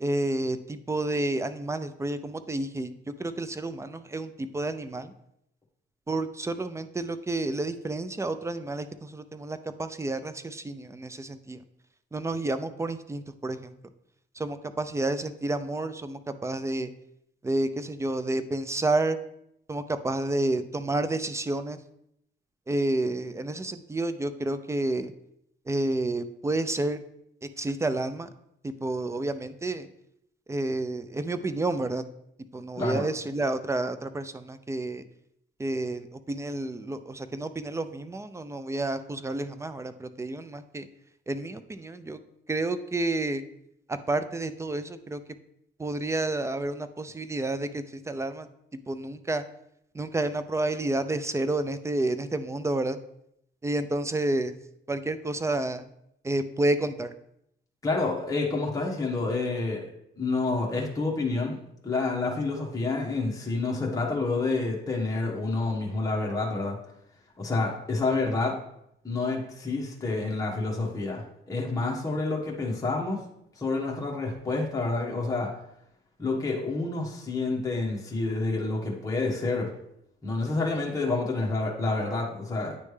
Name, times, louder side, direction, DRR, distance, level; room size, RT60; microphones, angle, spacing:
voice 1, 0.0-2.9 3.2-5.1 6.1-11.6 12.1-13.7 14.4-16.9 17.4-19.2 19.7-21.8 22.7-25.1 25.7-27.0 27.4-28.3 28.6-29.9 30.5-32.0 32.5-35.0 35.6-40.9 41.3-42.2 42.5-43.4 43.9-45.2 45.8-48.5 48.9-49.4 49.9-53.0 53.6-54.5 54.9-55.9 56.2-57.1, right 2 dB, 15° right, 11 dB, 0.4 m, -30 dB
voice 2, 57.8-59.8 60.2-66.8 67.4-68.5 69.0-73.2 73.5-75.5 76.2-79.7 80.2-82.8, left 3 dB, 15° left, -2 dB, 1.2 m, -28 dB
9.4 x 3.2 x 3.2 m, 0.77 s
cardioid pair, 90°, 20 cm